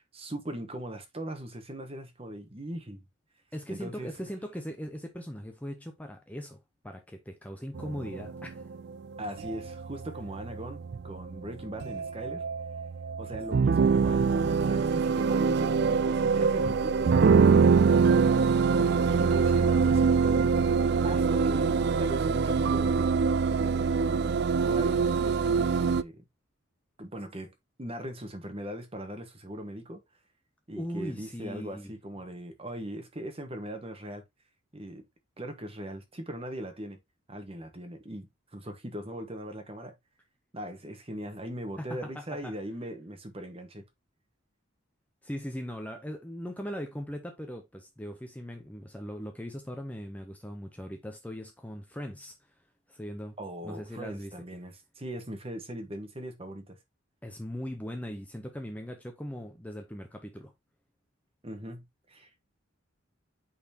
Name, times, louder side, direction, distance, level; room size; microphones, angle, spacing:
voice 1, 0.0-3.0 3.7-4.3 9.2-12.4 13.2-18.3 19.1-20.6 21.0-23.1 23.5-24.2 24.6-26.2 27.0-27.5 27.8-30.0 30.7-34.2 34.7-35.1 35.4-37.0 37.3-39.9 40.5-43.8 53.4-56.8 61.4-62.4, right 1 dB, 30° right, 1.3 m, -40 dB
voice 2, 3.5-8.7 18.7-19.0 30.8-31.9 41.8-42.5 45.2-52.5 52.9-53.4 53.6-54.3 57.2-60.5, equal, 5° left, 0.7 m, -39 dB
sound 1, 7.7-26.0, right 5 dB, 50° right, 0.3 m, -25 dB
8.6 x 4.2 x 2.8 m
head